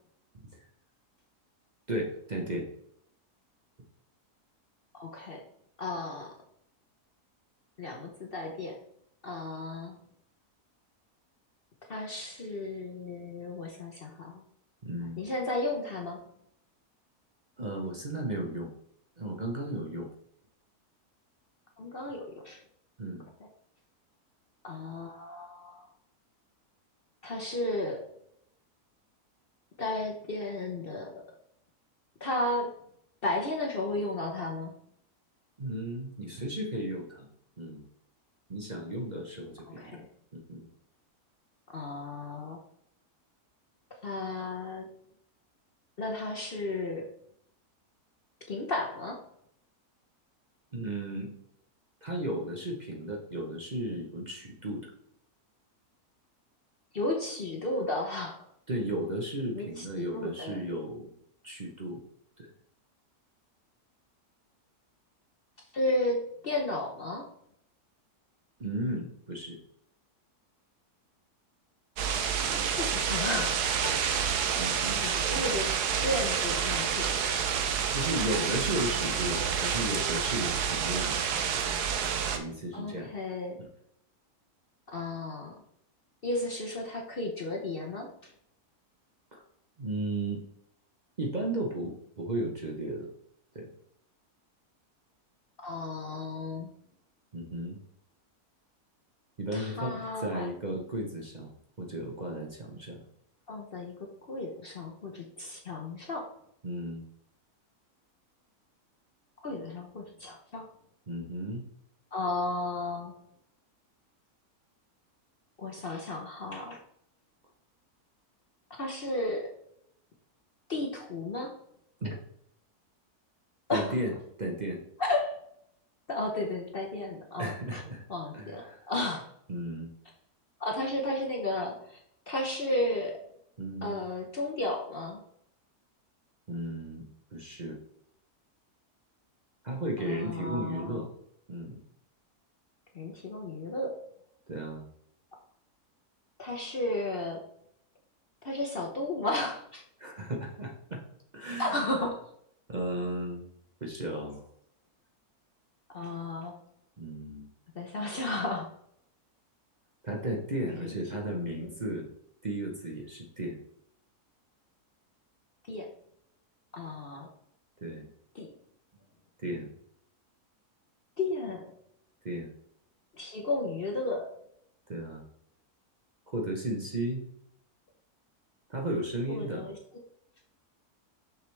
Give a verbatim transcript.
对对对，OK，呃，两个字带电，呃，它是，我想想哈，你嗯，现在在用它吗？呃，我现在没有用，但我刚刚有用。刚刚有用。嗯，啊、它是带电的，它白天的时候会用到它吗嗯，你随时可以用它。嗯，你想用的时候就可以用。？OK，嗯嗯，啊、它那它是平板吗？嗯，它有的是平的，有的是有曲度的。有曲度的，对，有的是有平的，有的是曲度的，有曲度。对，是电脑吗？嗯，不是。是什么啊？这个电子产品，就是有的是有曲度的，但是有的是平面的。我的意思是这样。OK，啊，意思是说它可以折叠吗？嗯，一般都不不会有折叠的。对，嗯，嗯哼，一般是放在一它个柜子上或者挂在墙上。放在一个柜子上或者墙上，嗯柜子上或者墙上。嗯哼，呃，我想想哈，它是地图吗？带电带电。哦，对对，带电的哦，忘记了啊。嗯哦，它是它是那个，它是嗯呃钟表吗？嗯，不是，它会给人提供娱啊、乐。嗯，给人提供娱乐。对啊。它是它是小度吗？嗯，不是哦。啊、嗯，我再想想，它带电，而给人且它的提供娱名字第一个字也是电。电啊、对，电电电电，提供娱乐，对啊，获得信息，它会有声音的。获得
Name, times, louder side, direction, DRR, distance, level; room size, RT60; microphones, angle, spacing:
voice 1, 1.9-2.7 14.8-15.2 17.6-18.7 19.2-20.1 23.0-23.3 35.6-37.3 37.6-37.8 38.5-40.0 40.3-40.7 50.7-51.3 52.0-54.9 58.7-61.1 61.4-62.0 62.4-62.5 68.6-69.6 74.6-75.0 77.9-81.2 82.3-83.1 89.3-89.4 89.8-90.4 91.2-93.1 93.5-93.7 97.3-97.8 99.4-101.5 101.8-103.0 106.6-107.0 111.1-111.6 122.0-122.2 123.7-124.1 124.4-124.8 127.4-128.0 128.3-128.9 129.5-129.9 133.6-134.0 136.5-137.0 137.3-137.8 139.6-141.1 141.5-141.8 144.5-144.9 150.0-151.0 151.3-151.8 152.7-153.5 153.8-154.4 157.0-157.5 160.0-162.1 162.4-163.6 167.8-168.1 169.4-169.7 172.2-172.5 174.9-175.2 176.3-177.2 178.7-179.7, right 1 dB, 30° right, 0 dB, 1.0 m, -34 dB
voice 2, 4.9-5.4 5.8-6.4 7.8-8.8 9.2-10.0 11.9-14.4 15.2-16.2 21.8-22.6 24.6-25.9 27.2-28.0 29.8-31.2 32.2-32.7 33.2-34.7 39.6-40.1 41.7-42.6 44.0-44.9 46.0-47.1 48.5-49.2 56.9-58.4 59.5-60.6 65.7-67.3 72.1-73.9 75.0-75.7 76.0-77.1 82.7-83.6 84.9-85.5 86.2-88.3 95.6-96.7 99.5-100.5 103.5-106.3 109.4-110.7 112.1-113.1 115.6-116.8 118.7-119.5 120.7-121.5 123.7-124.0 125.0-125.4 126.1-127.8 128.1-129.3 130.6-132.0 132.3-133.2 133.8-135.2 140.0-141.1 142.9-144.0 146.4-147.4 148.4-149.8 151.6-152.2 155.9-156.6 157.7-158.7 160.7-160.9 161.3-161.7 165.7-165.9 166.7-167.3 168.3-168.5 171.2-171.7 173.1-174.3 179.3-179.8, left 2 dB, 45° left, 1 dB, 0.9 m, -33 dB
sound 1, 72.0-82.4, right 7 dB, 85° right, 1.3 m, -29 dB
6.4 x 6.2 x 3.3 m, 0.71 s
omnidirectional pair, 1.6 m